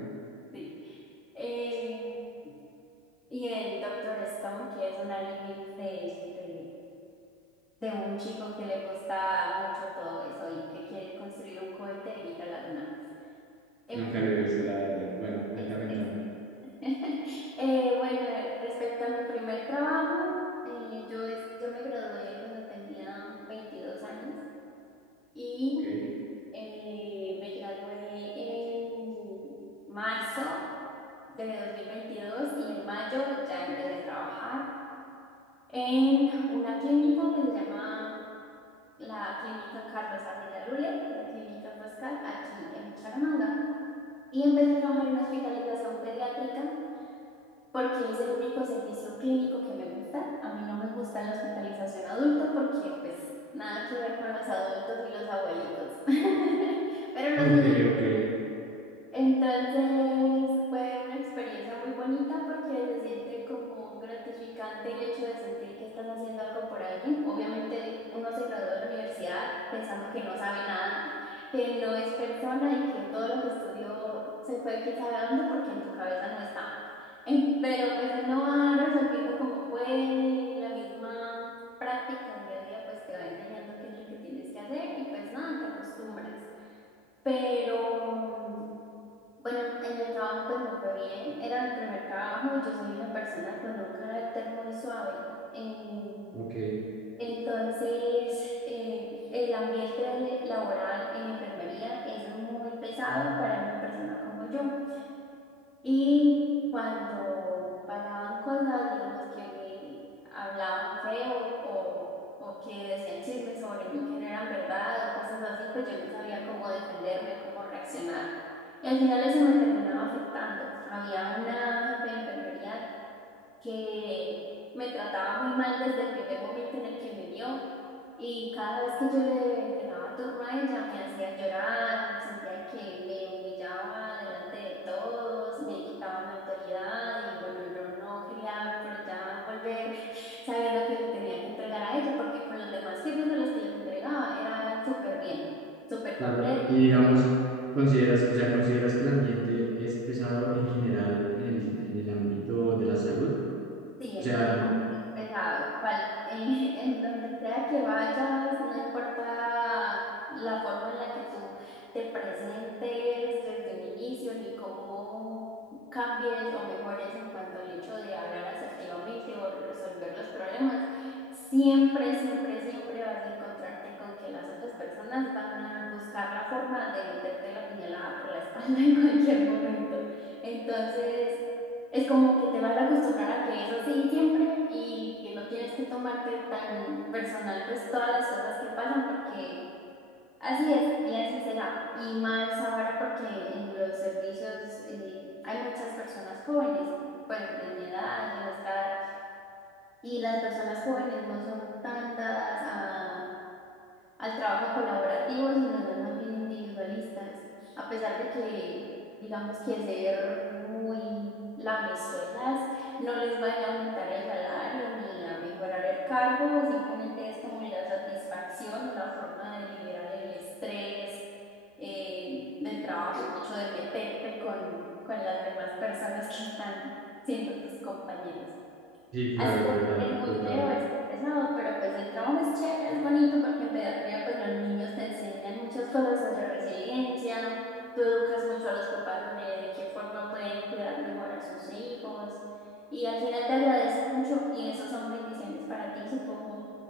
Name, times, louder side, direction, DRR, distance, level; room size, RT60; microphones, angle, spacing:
voice 1, 0.5-1.0 1.3-2.5 3.3-6.7 7.8-12.9 13.9-14.3 15.6-16.3 16.8-24.4 25.3-25.9 26.5-29.6 29.9-30.7 31.3-34.7 35.7-38.2 39.0-43.6 44.3-46.8 47.7-53.2 53.5-57.8 59.1-76.7 77.3-81.5 81.8-86.4 87.2-88.7 89.4-95.3 95.5-96.5 97.2-105.0 105.8-106.4 106.7-110.0 110.3-112.1 112.4-118.3 118.8-122.9 123.6-124.4 124.7-127.7 128.2-145.5 145.9-146.7 147.0-147.1 154.0-154.7 155.2-171.2 171.5-181.4 181.9-189.6 190.4-196.9 197.3-199.0 200.0-203.3 204.2-207.4 207.6-208.9 209.2-221.2 221.8-226.9 227.3-228.5 229.4-237.6 238.0-242.3 242.9-246.7, left 1 dB, 15° left, -5 dB, 0.4 m, -32 dB
voice 2, 13.9-16.2 25.8-26.0 57.4-58.2 96.3-96.8 146.2-147.2 147.7-153.3 154.1-154.7 229.1-230.0 230.3-230.6, right 2 dB, 35° right, -7 dB, 0.6 m, -27 dB
4.3 x 2.0 x 3.3 m, 2.6 s
figure-of-eight pair, 80°, 0 cm